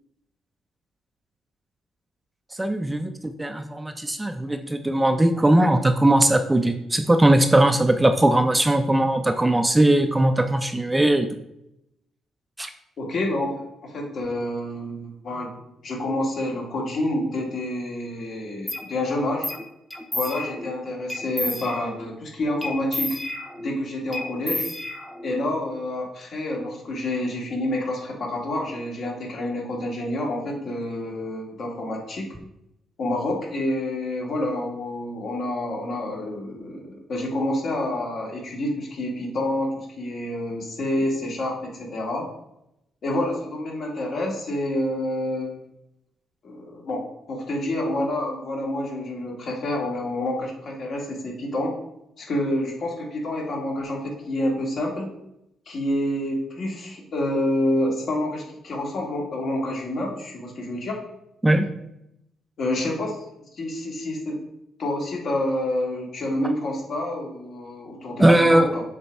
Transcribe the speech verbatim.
Salut, j'ai vu que tu étais informaticien et je voulais te demander comment tu as commencé à coder. C'est quoi ton expérience avec la programmation? Comment tu as commencé? Comment tu as continué? et tout. Ok, bon, en fait, euh, ben, je commençais le coaching dès, dès- dès un jeune âge. Voilà, j'étais intéressé par euh, tout ce qui est informatique dès que j'étais en collège. Et là, euh, après, lorsque j'ai j'ai fini mes classes préparatoires, j'ai j'ai intégré une école d'ingénieur en fait euh, d'informatique au Maroc. Et voilà, on a, on a, euh, ben, j'ai commencé à étudier tout ce qui est Python, tout ce qui est euh, C, C Sharp, et cetera. Et voilà, ce domaine m'intéresse. Et euh, bon, pour te dire, voilà, voilà, moi, je, je, je préfère, mon, mon langage préféré, c'est c'est Python. Parce que je pense que Python est un langage, en fait, qui est un peu simple, qui est plus, euh, c'est un langage qui, qui ressemble au, au langage humain, tu vois ce que je veux dire? Ouais. Euh, je sais pas si, si, si c'est- toi aussi, t'as- tu as le même constat euh, autour de Python ou Euh, pas.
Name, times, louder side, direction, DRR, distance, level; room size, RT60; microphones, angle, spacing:
voice 1, 2.5-11.3 12.6-12.7 61.4-61.7 68.2-68.7, right 1 dB, 15° right, 8 dB, 0.4 m, -19 dB
voice 2, 13.0-15.5 15.8-19.5 20.1-23.2 23.6-24.7 25.2-32.3 33.0-42.3 43.0-45.6 46.4-47.0 47.3-51.7 52.2-55.1 55.7-61.0 62.6-63.2 63.5-64.4 64.8-68.8, left 1 dB, 60° left, -1 dB, 1.8 m, -28 dB
sound 1, 18.7-18.8 19.4-19.6 19.9-20.7 21.1-22.1 22.6-23.8 24.1-25.4, left 1 dB, 10° left, 0.8 m, -31 dB
7.0 x 4.0 x 3.4 m, 0.83 s
cardioid pair, 90°, 0 cm